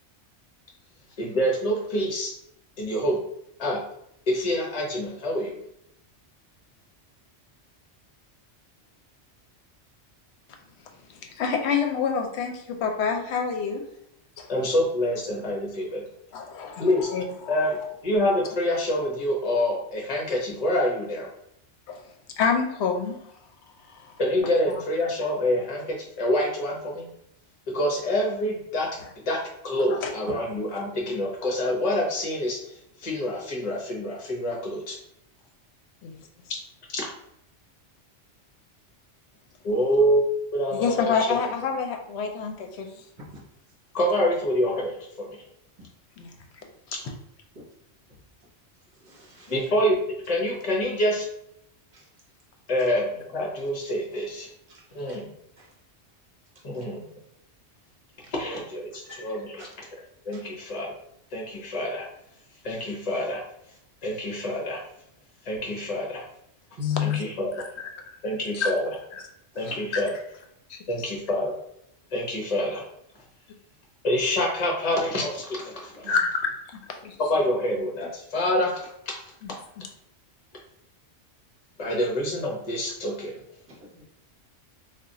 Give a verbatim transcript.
If there's no peace in your home, ah, Ifia Ajiman, how are you? I, I am well, thank you, Papa. How are you? I'm so blessed and highly favored. Please, um, do you have a prayer shawl with you or a handkerchief? Where are you now? I'm home. Can you get a prayer shawl, a handkerchief, a white one for me? Because every dark, dark cloth around you, I'm taking off. Because I, what I'm seeing is funeral, funeral, funeral, funeral clothes. Oh. Yes, I, I, I have a white handkerchief. Cover it with your hand for me. Before you, can you can you just uh, how do you say this? Mm. Mm. Thank you, Father. Thank you, Father. Thank you, Father. Thank you, Father. Thank you, Father. Thank you, Father. Thank you, Father. Thank you, Father. Thank you, Father. Thank you, Father. A shaka public hospital. Cover your head with that. Father, by the reason of this token,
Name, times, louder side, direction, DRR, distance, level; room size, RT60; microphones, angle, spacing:
voice 1, 1.2-2.3 2.8-3.2 3.6-3.8 4.3-5.6 14.5-16.0 16.8-17.1 17.5-21.3 24.2-27.1 27.7-28.9 29.3-35.0 36.9-37.0 39.6-40.2 40.5-41.4 43.9-45.4 49.5-51.3 52.7-54.5 54.9-55.3 56.6-57.1 58.3-59.7 60.2-60.9 61.3-62.1 62.6-63.4 64.0-64.8 65.4-66.2 67.0-67.5 68.2-68.9 69.6-70.1 70.9-71.5 72.1-72.8 74.0-76.1 77.3-78.8 79.1-79.2 81.8-83.4, equal, 35° left, -1 dB, 0.8 m, -26 dB
voice 2, 11.1-13.8 14.4-14.5 16.3-17.5 21.9-22.0 22.4-23.2 29.9-30.1 36.0-36.2 40.7-42.9 46.2-46.3 67.6-67.9 68.5-68.7 69.1-69.2 69.9-70.0 70.7-71.1 76.1-76.5 79.4-79.5, left 5 dB, 70° left, 3 dB, 0.8 m, -27 dB
voice 3, 48.9-49.5 51.9-52.1 52.8-52.9 54.7-54.9 55.6-55.7 56.7-56.8 59.6-59.7 60.3-60.5 66.8-67.2 69.5-69.8 76.0-76.1 83.7-84.0, left 10 dB, 45° right, -3 dB, 0.9 m, -34 dB
2.4 x 2.2 x 3.9 m, 0.74 s
omnidirectional pair, 1.2 m